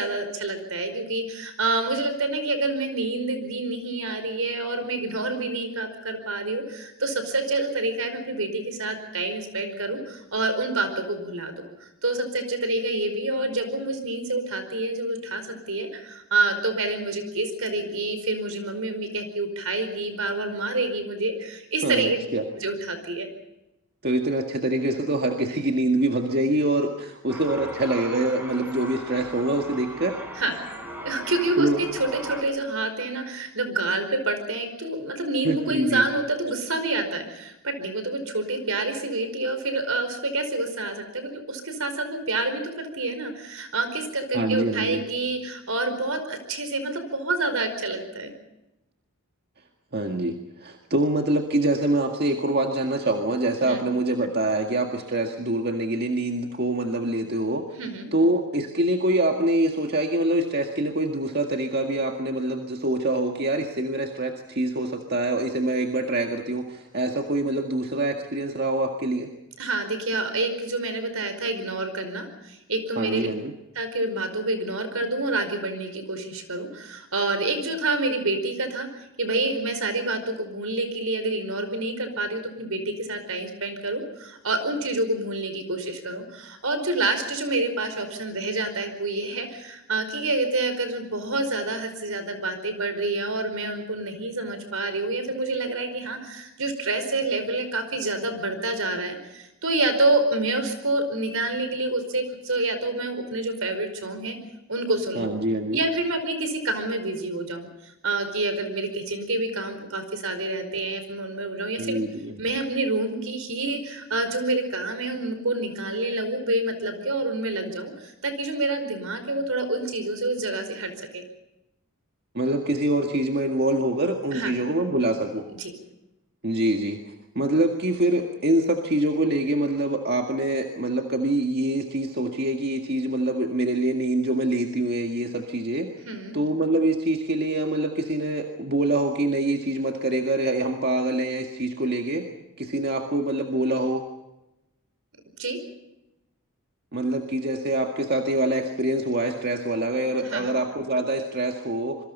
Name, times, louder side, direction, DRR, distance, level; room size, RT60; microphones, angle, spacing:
voice 1, 0.0-11.5 11.8-22.2 22.6-23.3 30.4-30.6 31.0-48.3 53.6-53.8 57.7-58.1 69.6-73.3 73.7-78.9 79.2-104.4 104.7-105.4 105.7-107.7 108.0-112.0 112.4-121.2 124.3-124.5 125.6-125.7 136.1-136.4 145.4-145.6 150.2-150.5, right 2 dB, 80° right, 9 dB, 5.0 m, -27 dB
voice 2, 21.8-22.4 24.0-30.2 31.6-31.8 35.4-36.1 44.3-45.0 49.9-57.6 58.1-69.3 73.0-73.5 105.2-105.8 111.8-112.4 122.3-125.5 126.4-127.0 127.4-135.9 136.3-142.3 142.6-144.0 146.9-152.0, right 1 dB, 45° right, 3 dB, 1.9 m, -25 dB
sound 1, 27.3-32.4, right 1 dB, 10° right, 4.4 m, -38 dB
27.0 x 23.5 x 5.5 m, 0.93 s
head